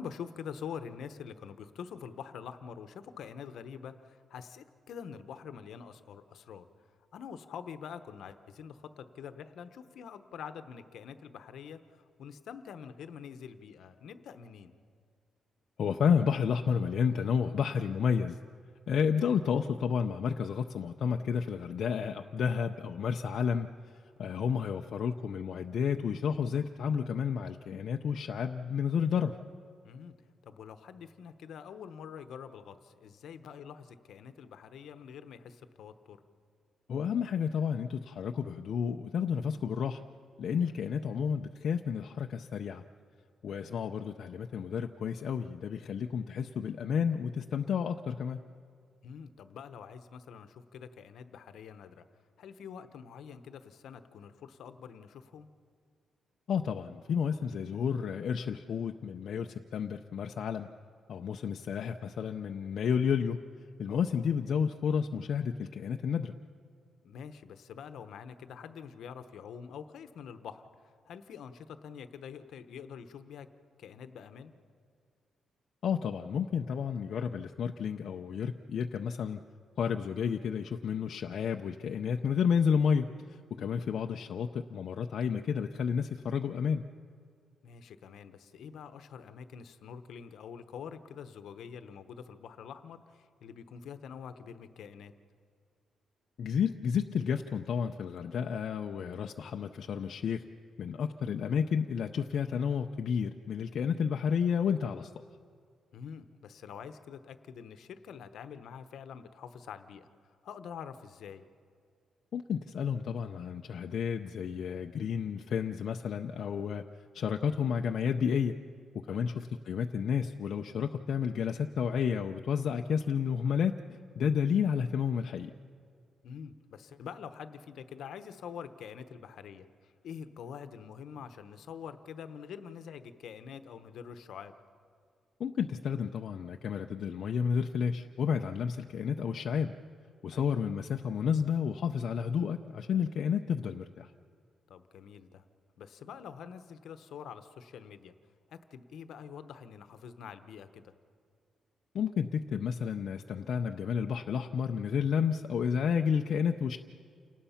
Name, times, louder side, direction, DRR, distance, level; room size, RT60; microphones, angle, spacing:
voice 1, 0.0-6.7 7.1-14.7 24.2-24.3 29.8-30.1 30.4-36.2 40.6-40.8 43.5-43.7 49.0-52.0 52.4-55.5 63.9-64.3 67.0-70.7 71.1-73.5 73.8-74.5 83.6-83.7 87.6-95.1 103.9-104.0 105.9-110.1 110.4-111.4 119.1-119.4 126.2-134.5 140.3-140.5 144.7-145.4 145.8-148.1 148.5-150.9, left 7 dB, 70° left, 10 dB, 0.9 m, -46 dB
voice 2, 15.8-18.4 18.9-23.7 24.2-29.4 36.9-40.0 40.4-42.8 43.4-48.4 56.5-60.7 61.1-63.4 63.8-66.3 75.8-79.4 79.8-83.1 83.6-86.8 96.4-100.4 100.8-105.1 112.3-116.8 117.1-118.5 119.1-123.8 124.2-125.5 135.4-139.7 140.2-144.1 151.9-156.8, left 7 dB, 55° left, 4 dB, 0.5 m, -31 dB
29.0 x 19.0 x 5.7 m, 2.2 s
wide cardioid pair, 170°, 0 cm